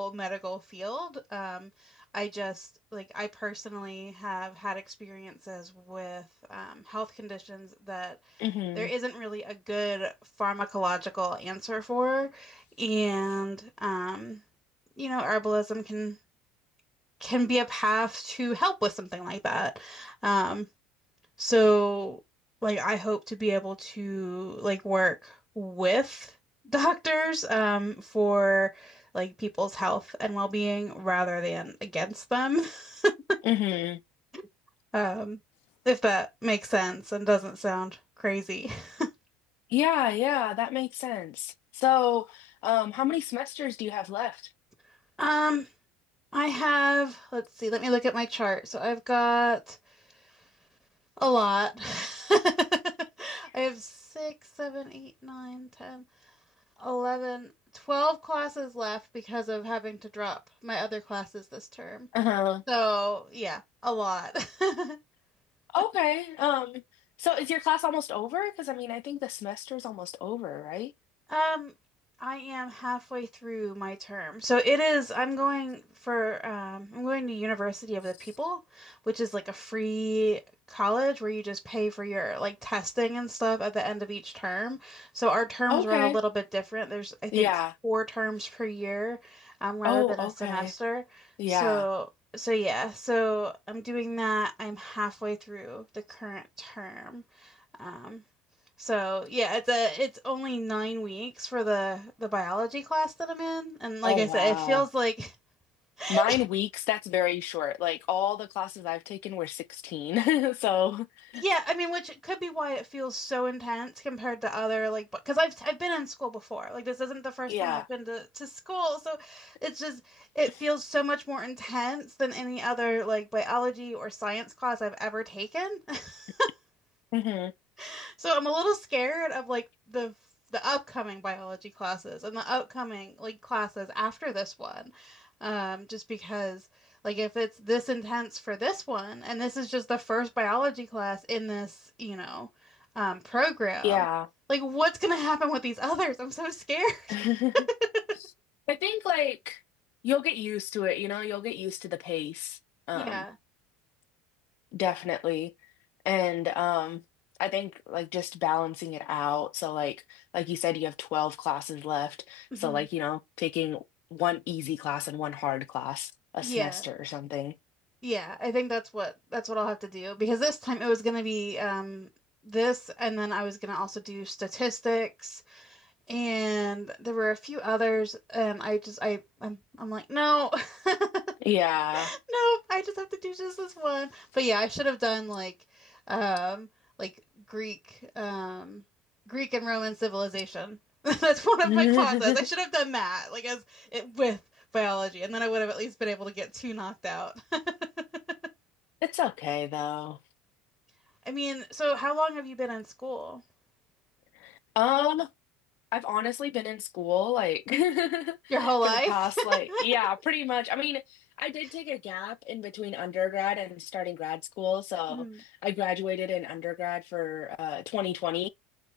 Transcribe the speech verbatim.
medical field. Um, I just, like, I personally have had experiences with um, health conditions that mm-hmm. there isn't really a good pharmacological answer for. And, um, you know, herbalism can, can be a path to help with something like that. Um, so, like, I hope to be able to, like, work with doctors um, for, like, people's health and well-being rather than against them. mm-hmm. Um, if that makes sense and doesn't sound crazy. yeah, yeah, that makes sense. So, um, how many semesters do you have left? Um, I have, let's see, let me look at my chart. So I've got a lot. I have six, seven, eight, nine, ten, eleven, twelve classes left because of having to drop my other classes this term. Uh-huh. So, yeah, a lot. Okay. Um, so is your class almost over? Because, I mean, I think the semester is almost over, right? Um, I am halfway through my term. So it is, I'm going for, um, I'm going to University of the People, which is like a free college where you just pay for your, like, testing and stuff at the end of each term. So our terms run a Okay. little bit different. There's, I think, Yeah. four terms per year, um, rather Oh, than a okay. semester. Yeah. So, so yeah, so I'm doing that. I'm halfway through the current term. Um, so yeah, it's a, it's only nine weeks for the, the biology class that I'm in. And like Oh, I said, it wow. feels like, Nine weeks, that's very short. Like all the classes I've taken were sixteen. So, yeah, I mean, which could be why it feels so intense compared to other, like, because I've I've been in school before. Like, this isn't the first time yeah. I've been to, to school, so it's just, it feels so much more intense than any other, like, biology or science class I've ever taken. hmm So I'm a little scared of, like, the the upcoming biology classes and the upcoming, like, classes after this one. Um, just because, like, if it's this intense for this one, and this is just the first biology class in this, you know, um, program, Yeah. like, what's gonna happen with these others? I'm so scared. I think like you'll get used to it, you know, you'll get used to the pace. Um, Yeah. definitely. And um I think like just balancing it out. So like like you said, you have twelve classes left. So hmm like, you know, taking one easy class and one hard class a Yeah. semester or something. Yeah, I think that's what that's what I'll have to do because this time it was gonna be um this, and then I was gonna also do statistics, and there were a few others, and I just I I'm I'm like no, Yeah. no, I just have to do just this one. But yeah, I should have done like um like Greek um Greek and Roman civilization. That's one of my classes. I should have done that like as it with biology, and then I would have at least been able to get two knocked out. It's okay though. I mean, so how long have you been in school? Um, I've honestly been in school like Your whole for the life? past like yeah, pretty much. I mean, I did take a gap in between undergrad and starting grad school, so Mhm. I graduated in undergrad for uh twenty twenty.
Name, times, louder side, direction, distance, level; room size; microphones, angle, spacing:
voice 1, 0.0-6.2 6.5-8.2 8.7-10.1 10.4-14.4 15.0-16.2 17.2-20.7 21.4-22.2 22.6-26.3 26.6-33.4 34.3-34.4 34.9-35.4 35.9-39.1 45.2-45.7 46.3-49.8 51.2-56.0 56.8-62.1 62.7-65.0 71.3-71.7 72.2-80.4 80.7-87.5 87.8-92.1 92.3-98.2 98.8-105.3 106.0-106.4 111.4-126.5 127.8-129.6 129.9-130.1 130.5-136.6 137.0-142.5 143.0-144.0 144.5-147.2 147.9-148.0 152.9-153.3 162.5-162.9 166.4-166.8 168.0-172.1 172.4-181.2 181.9-186.7 187.0-187.1 187.5-188.8 189.3-190.8 191.0-194.4 194.7-197.7 201.3-203.4 208.5-209.8 211.6-211.8 215.1-215.4, equal, 5° left, 0.6 m, -30 dB
voice 2, 8.4-8.9 33.4-34.0 39.7-44.4 62.1-62.6 65.7-66.8 67.2-70.9 85.7-86.2 87.3-87.7 89.8-90.7 91.4-91.9 104.0-104.8 106.1-111.4 117.5-117.9 127.1-127.5 143.8-144.3 147.1-147.6 148.7-149.6 150.0-152.6 152.9-153.2 154.7-155.5 156.1-157.0 157.4-163.8 164.1-167.5 181.5-182.1 191.6-192.4 199.0-200.2 204.4-205.3 205.9-211.0 211.4-218.5, left 13 dB, 60° left, 0.4 m, -29 dB
3.7 x 2.1 x 3.2 m
supercardioid pair, 95°, 4 cm